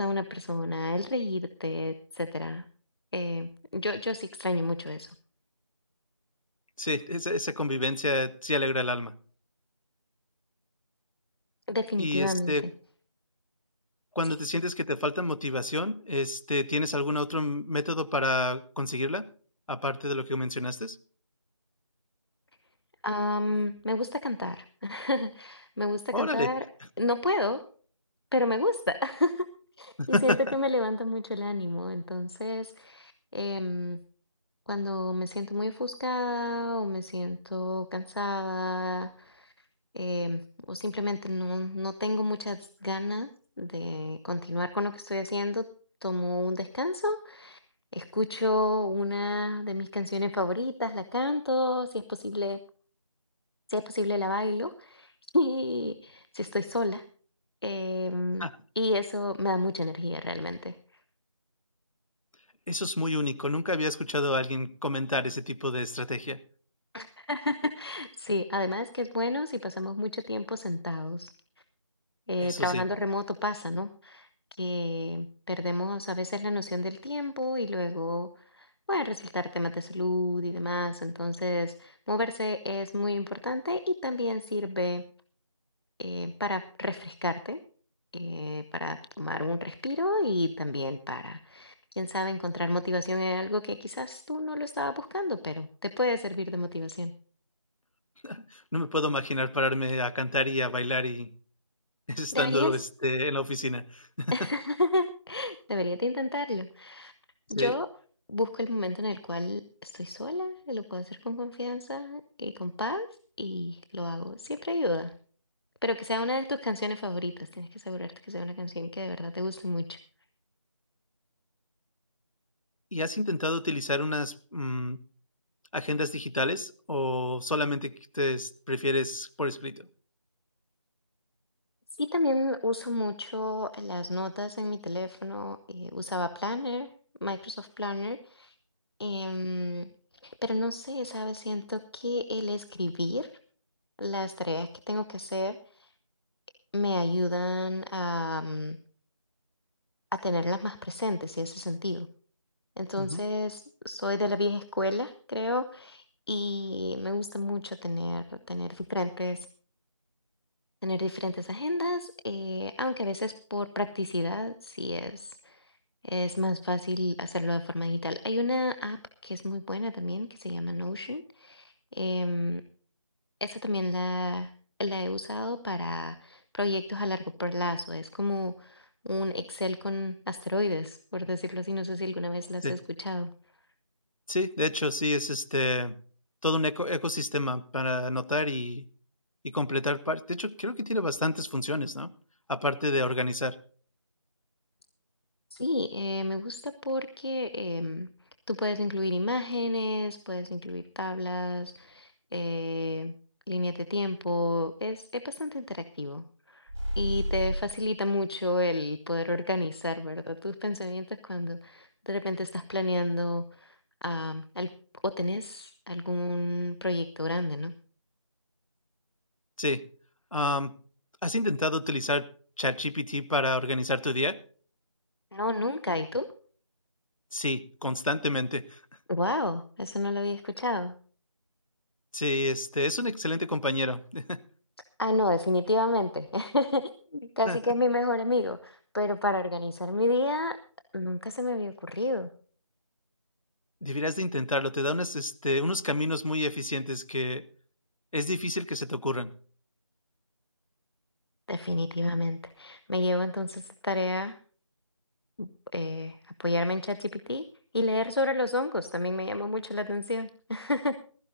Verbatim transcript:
a una persona, el reírte, etcétera. Eh, yo yo sí extraño mucho eso. Sí, esa esa convivencia sí alegra el alma. Y, Definitivamente. este cuando te Sí. sientes que te falta motivación, este, ¿tienes algún otro método para conseguirla, aparte de lo que mencionaste? Am, me gusta cantar. Me gusta Órale. cantar. No puedo, pero me gusta. Y siento que me levanta mucho el ánimo. Entonces, em, cuando me siento muy ofuscada o me siento cansada, em, o simplemente no no tengo muchas ganas de continuar con lo que estoy haciendo, tomo un descanso, escucho una de mis canciones favoritas, la canto, si es posible si es posible la bailo, y si estoy sola, em, Ah, y eso me da mucha energía realmente. eso es muy único. Nunca había escuchado a alguien comentar ese tipo de estrategia. Sí, además que es bueno si pasamos mucho tiempo sentados. Eh, Eso sí. Trabajando remoto pasa, ¿no? Que perdemos a veces la noción del tiempo y luego pueden resultar temas de salud y demás. Entonces, moverse es muy importante y también sirve eh, para refrescarte, eh, para tomar un respiro y también para, quién sabe, encontrar motivación en algo que quizás tú no lo estabas buscando, pero te puede servir de motivación. No me puedo imaginar pararme a cantar y a bailar y estando, Deberías, este, en la oficina. deberías de intentarlo. Sí. Yo busco el momento en el cual estoy sola, y lo puedo hacer con confianza y con paz y lo hago. Siempre ayuda. Pero que sea una de tus canciones favoritas. Tienes que asegurarte que sea una canción que de verdad te guste mucho. ¿Y has intentado utilizar unas, mm, agendas digitales o solamente que te s prefieres por escrito? Sí, también uso mucho las notas en mi teléfono. Eh, usaba Planner, Microsoft Planner. em, pero no sé, ¿sabes? Siento que el escribir las tareas que tengo que hacer me ayudan a, mm, a tenerlas más presentes, en ese sentido. Ujú. Entonces, soy de la vieja escuela, creo, y me gusta mucho tener, tener diferentes, tener diferentes agendas, eh, aunque a veces por practicidad sí es, es más fácil hacerlo de forma digital. Hay una app que es muy buena también, que se llama Notion. em, Esa también la, la he usado para proyectos a largo plazo. Es como un Excel con asteroides, por decirlo así. No sé si alguna vez las has Sí. escuchado. Sí, de hecho, sí, es, este, todo un eco ecosistema para anotar y y completar par de hecho, creo que tiene bastantes funciones, ¿no? Aparte de organizar. Sí, eh, me gusta porque em, tú puedes incluir imágenes, puedes incluir tablas, eh, líneas de tiempo. Es, es bastante interactivo. Y te facilita mucho el poder organizar, ¿verdad? Tus pensamientos cuando de repente estás planeando ah, al- o tenés algún proyecto grande, ¿no? Sí, am, ¿has intentado utilizar ChatGPT para organizar tu día? No, nunca. ¿Y tú? Sí, constantemente. Wow, eso no lo había escuchado. Sí, este, es un excelente compañero. Ah, no, definitivamente. Casi que es mi mejor amigo. Pero para organizar mi día, nunca se me había ocurrido. Deberías de intentarlo, te da unos, este, unos caminos muy eficientes que es difícil que se te ocurran. Definitivamente. Me llevo entonces de tarea eh, apoyarme en ChatGPT y leer sobre los hongos. También me llamó mucho la atención.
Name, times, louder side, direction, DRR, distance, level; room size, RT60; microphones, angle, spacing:
voice 1, 0.0-2.6 3.1-5.1 11.7-12.7 23.0-26.6 27.0-27.6 28.3-29.4 29.8-34.0 34.7-39.5 39.9-43.3 43.6-45.6 46.0-47.6 47.9-52.6 53.7-57.0 57.6-58.5 58.7-60.7 66.9-71.3 72.3-74.3 74.6-85.0 86.0-87.6 88.1-97.1 102.3-102.7 104.3-107.1 107.5-107.9 108.3-113.1 113.4-115.1 115.8-120.0 132.0-136.9 137.2-138.5 139.0-139.9 140.2-143.3 144.0-145.9 146.7-148.8 150.1-152.1 152.8-159.5 160.8-165.7 166.0-172.6 173.4-174.5 174.8-183.3 195.5-198.1 198.5-203.1 203.5-206.7 207.0-213.8 214.0-214.7 215.0-217.7 225.3-226.3 229.1-230.9 235.0-240.6 240.9-242.3 251.5-254.4 255.4-257.4 257.7-261.0, left 2 dB, 50° left, 12 dB, 0.8 m, -30 dB
voice 2, 6.8-9.1 12.0-12.6 14.1-19.3 19.7-21.0 26.1-26.5 30.0-30.4 58.4-58.5 62.7-66.4 72.4-72.8 98.2-101.3 102.1-104.3 107.6-107.7 122.9-125.0 125.7-129.9 153.0-153.2 182.6-182.7 184.3-185.9 186.4-188.9 189.4-192.1 192.5-193.6 219.6-219.8 220.3-220.7 221.2-222.3 222.6-224.4 227.3-228.8 232.1-234.4 237.5-237.6 243.8-247.4 248.1-249.3, left 2 dB, 85° left, 15 dB, 1.2 m, -29 dB
sound 1, 206.7-207.9, equal, 5° right, 1.1 m, -30 dB
19.5 x 15.5 x 2.6 m, 0.42 s
figure-of-eight pair, 170°, 17 cm